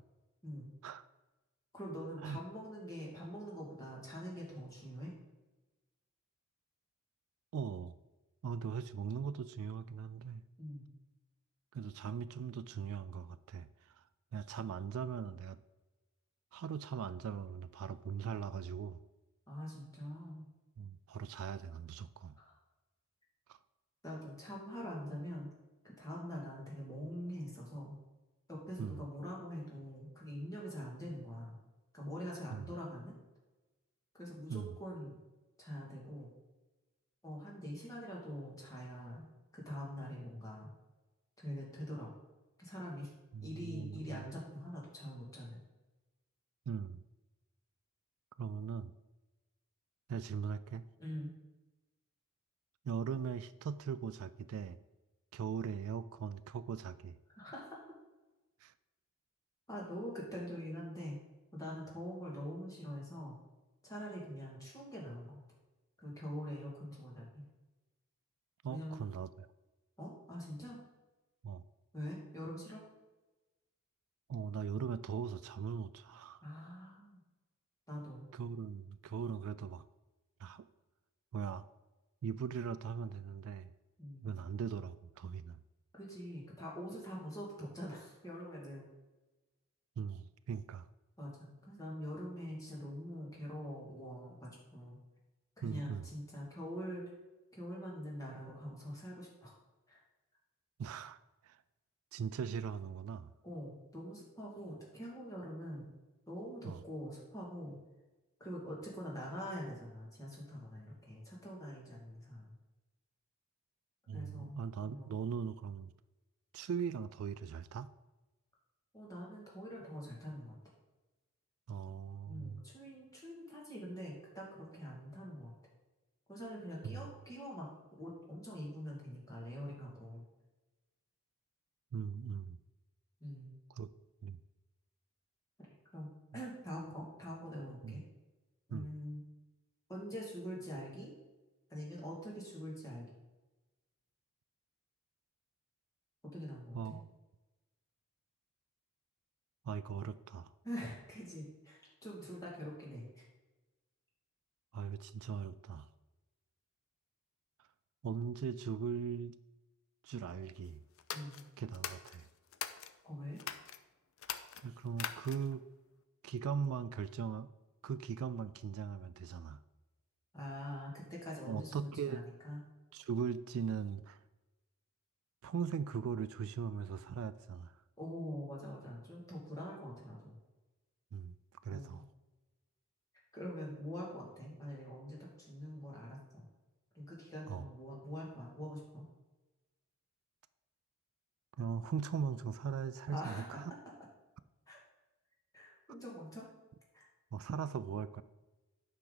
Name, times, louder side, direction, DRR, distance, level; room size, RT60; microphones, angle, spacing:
voice 1, 1.7-5.1 10.6-10.9 19.5-20.5 22.4-22.5 24.0-25.5 25.8-28.0 28.5-31.6 31.9-33.1 34.2-35.2 35.6-36.3 37.2-39.3 39.5-40.7 41.4-42.1 42.6-43.1 43.4-45.6 51.0-51.3 57.4-57.8 59.7-61.2 61.5-63.4 63.8-65.4 66.0-67.5 68.7-69.0 70.0-70.8 71.9-72.8 76.4-77.2 77.9-78.3 84.0-84.3 85.9-88.8 91.2-95.0 95.6-97.0 97.5-99.6 99.9-100.0 103.4-105.9 106.3-107.8 108.4-112.5 114.1-115.2 118.9-120.5 122.3-125.5 126.3-130.2 133.2-133.5 135.6-138.0 138.7-139.2 139.9-141.1 141.7-143.1 146.3-147.0 150.6-153.2 161.1-161.4 163.0-163.4 170.3-172.6 178.0-180.3 181.7-182.0 183.3-186.5 186.9-189.1 193.1-193.6 194.7-194.8 195.5-196.5 196.9-197.1, equal, 15° left, -4 dB, 2.1 m, -45 dB
voice 2, 7.5-7.9 8.4-10.4 11.7-14.0 14.3-15.6 16.5-19.0 20.8-22.4 23.5-23.6 28.8-29.0 32.5-32.6 34.5-34.8 43.3-44.2 46.7-47.0 48.4-48.9 50.1-50.8 52.8-54.8 55.3-57.2 58.6-58.7 68.6-69.5 71.4-71.6 74.3-76.4 78.3-79.8 80.4-80.7 81.3-81.6 82.2-83.7 84.2-85.6 90.0-90.9 95.6-96.1 100.8-101.6 102.1-103.3 106.6-106.8 114.1-115.9 116.5-117.9 121.7-122.6 126.8-127.0 131.9-132.6 133.7-133.9 134.2-134.4 137.8-138.0 138.7-138.9 146.7-147.1 149.6-150.5 154.7-155.9 158.0-159.4 160.0-160.8 161.6-162.3 164.6-165.6 166.2-167.5 167.8-169.6 171.5-172.2 172.9-174.2 175.4-177.8 181.1-181.3 181.6-182.0 187.5-187.6 191.6-193.7 197.3-198.2, right 7 dB, 70° right, 16 dB, 0.3 m, -40 dB
sound 1, 161.0-162.9 163.4-163.8 164.2-165.6, left 8 dB, 65° left, 0.5 m, -43 dB
8.9 x 5.9 x 3.9 m, 1.1 s
head